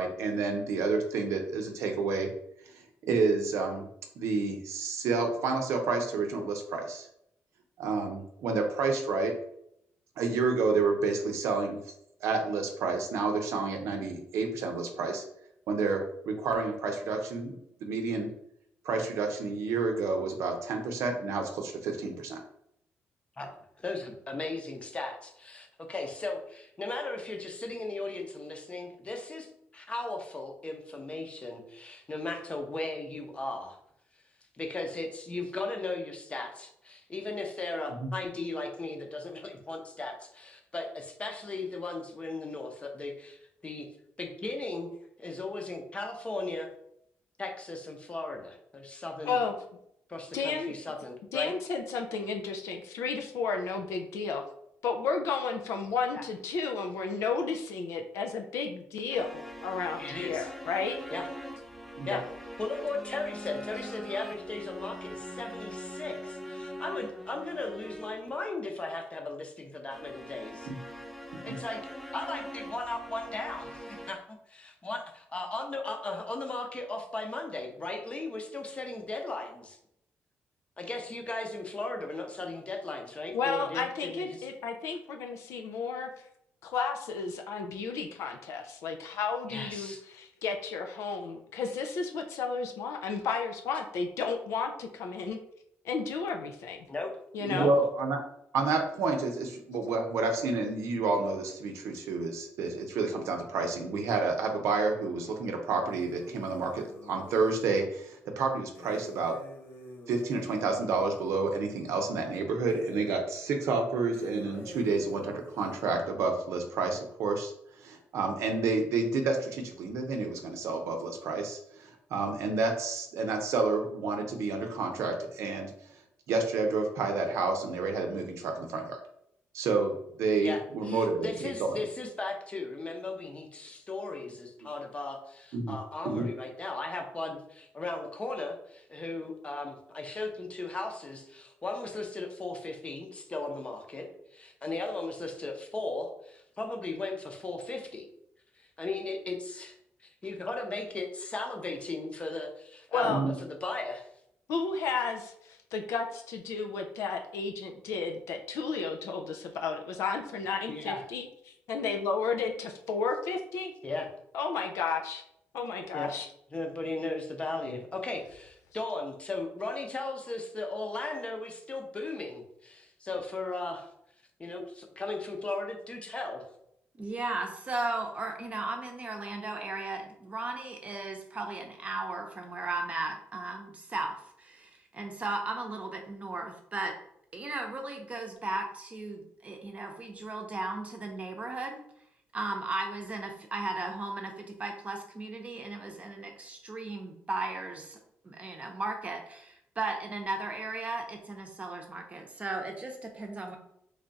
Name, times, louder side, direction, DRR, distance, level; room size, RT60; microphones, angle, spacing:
voice 1, 0.0-2.3 3.0-3.9 4.2-7.1 7.8-9.3 10.2-11.8 12.2-15.2 15.7-17.6 17.8-18.3 18.8-22.4 38.0-38.1 62.0-62.1 70.7-70.8 71.5-71.6 97.4-98.2 98.5-109.3 110.1-117.5 117.8-125.7 126.3-129.0 129.5-131.7 135.5-135.8 136.0-136.3 153.0-153.3 167.6-167.7, right 4 dB, 90° right, 4 dB, 0.6 m, -30 dB
voice 2, 23.8-33.8 34.5-43.4 43.6-43.9 44.2-44.9 45.2-46.7 47.4-49.4 50.1-51.5 56.1-56.2 60.0-60.5 61.1-61.3 62.1-62.2 62.6-70.7 71.4-71.8 72.1-79.8 80.8-84.5 89.5-90.0 96.9-97.1 97.5-97.7 130.4-148.1 148.6-149.7 150.0-154.1 160.7-161.0 163.8-164.1 165.9-166.1 166.5-173.9 174.4-176.4, left 2 dB, 25° left, 3 dB, 0.7 m, -37 dB
voice 3, 50.3-50.7 51.3-54.4 54.8-61.0 62.1-62.2 83.3-86.1 86.6-95.4 95.8-96.8 97.3-97.7 152.9-153.2 154.5-163.7 164.3-165.2 165.5-166.3, left 5 dB, 90° left, 4 dB, 0.4 m, -33 dB
sound 1, 59.1-68.4 69.9-74.1, equal, ahead, 0.4 m, -43 dB
sound 2, 105.8-107.8 108.7-112.3 112.7-113.2 113.6-113.7 114.1-115.8, left 1 dB, 55° left, 0.8 m, -47 dB
voice 4, 176.9-186.9 187.3-191.8 192.3-198.0 198.2-203.6, right 2 dB, 30° right, 3 dB, 0.7 m, -36 dB
3.2 x 2.4 x 3.9 m, 0.75 s
cardioid pair, 105°, 5 cm